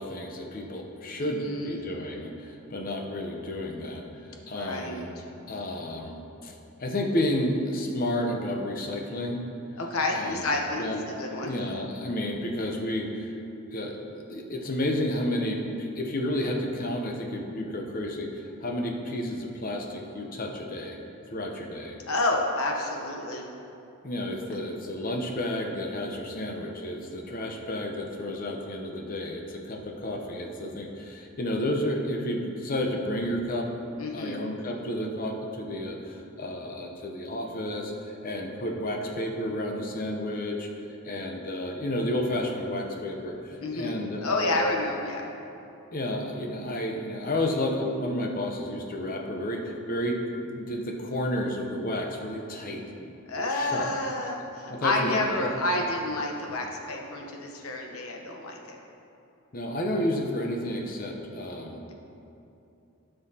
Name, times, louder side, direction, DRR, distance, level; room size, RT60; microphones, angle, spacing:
voice 1, 0.0-4.0 4.5-5.1 5.5-6.2 6.4-9.4 10.2-10.5 10.8-11.0 11.4-13.3 13.7-21.0 21.3-22.0 24.0-33.7 34.1-40.7 41.0-44.5 45.9-50.2 50.4-53.1 53.4-53.9 54.7-55.8 59.5-61.8, left 1 dB, 40° left, 1 dB, 0.7 m, -31 dB
voice 2, 1.2-1.8 4.5-5.0 9.8-11.5 22.1-23.5 34.0-34.4 43.6-45.2 53.3-58.8, left 2 dB, 70° left, 0 dB, 1.0 m, -29 dB
13.5 x 5.5 x 2.8 m, 2.8 s
head